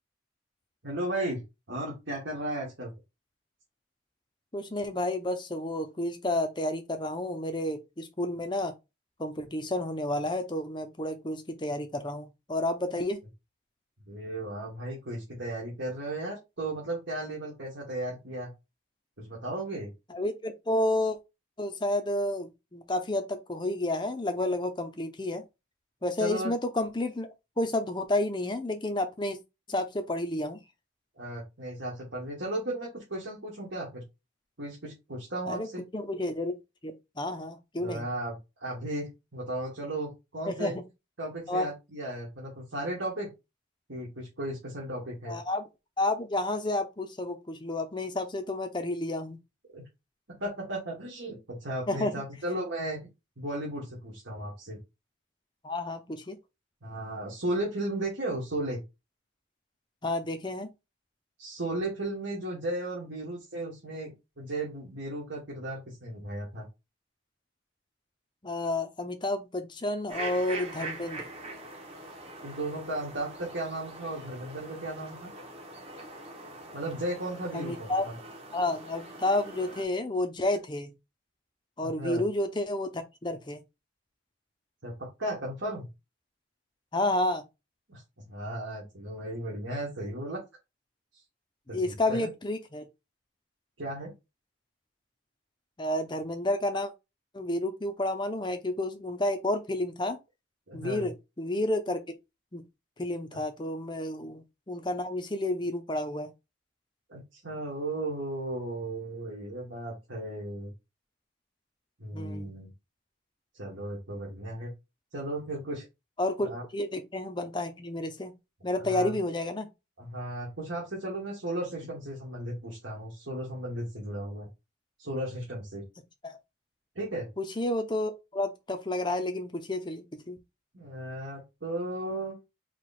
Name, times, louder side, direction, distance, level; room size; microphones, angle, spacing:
voice 1, 0.8-1.4 1.7-2.9 14.1-18.5 19.2-19.9 26.2-26.5 31.2-34.0 34.6-35.8 37.8-40.7 41.2-43.3 43.9-45.4 49.7-49.8 50.4-53.0 53.4-54.8 56.8-58.8 61.4-64.1 64.4-66.7 72.4-75.3 76.7-78.2 81.8-82.2 84.8-84.9 85.2-85.9 87.9-90.4 91.1-91.2 91.7-92.3 93.8-94.1 100.7-101.1 107.1-110.7 112.0-112.7 113.5-114.7 115.1-115.9 116.4-116.6 118.8-119.2 120.0-124.5 125.0-125.8 127.0-127.3 130.7-132.4, right 1 dB, 75° right, 1.9 m, -35 dB
voice 2, 4.5-8.7 9.2-13.2 20.1-21.2 21.6-25.4 26.0-27.3 27.6-29.4 29.7-30.6 35.5-35.7 35.9-36.5 36.8-38.1 40.5-40.8 41.5-41.7 45.3-45.7 46.0-49.4 51.9-52.2 55.6-56.4 60.0-60.7 68.4-71.3 77.5-78.0 78.5-80.9 81.8-83.6 86.9-87.4 91.7-92.9 95.8-96.9 97.3-100.2 100.7-102.0 102.5-102.6 103.0-106.3 112.1-112.6 116.2-118.3 118.6-119.7 126.2-126.4 127.4-130.4, left 1 dB, 25° left, 0.7 m, -30 dB
sound 1, 70.1-79.8, right 2 dB, 30° right, 1.1 m, -43 dB
4.8 x 2.4 x 4.2 m
head